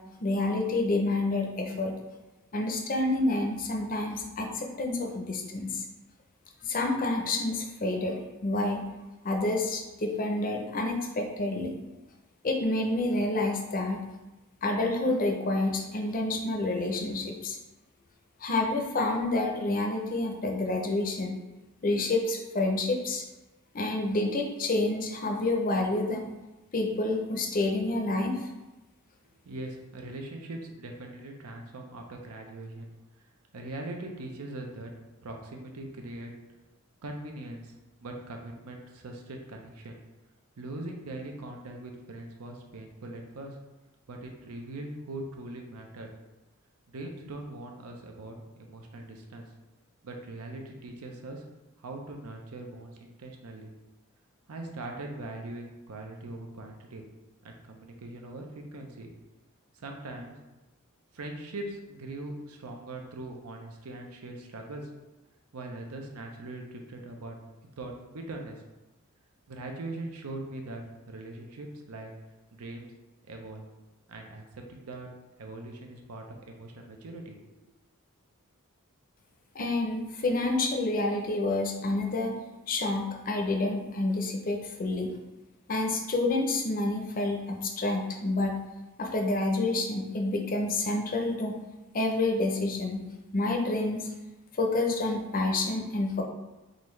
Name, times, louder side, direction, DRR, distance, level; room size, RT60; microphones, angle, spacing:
voice 1, 0.2-1.9 2.5-5.8 6.6-8.8 9.2-11.7 12.4-14.0 14.6-17.6 18.4-21.3 21.8-23.2 23.7-26.3 26.7-28.5 79.5-82.3 82.7-85.1 85.7-88.6 89.0-91.6 91.9-93.1 93.3-94.1 94.5-96.2, left 2 dB, 40° left, 2 dB, 0.5 m, -28 dB
voice 2, 29.4-33.0 33.5-34.9 35.2-36.3 37.0-37.7 38.0-40.0 40.6-43.6 44.1-46.1 46.9-49.5 50.0-51.4 51.8-53.7 54.5-57.0 57.4-59.1 59.7-60.4 61.1-64.9 65.5-67.4 67.8-68.6 69.5-72.1 72.5-72.9 73.3-73.6 74.1-75.1 75.4-77.6, right 2 dB, 85° right, 2 dB, 0.7 m, -41 dB
3.9 x 3.2 x 3.1 m, 1.1 s
head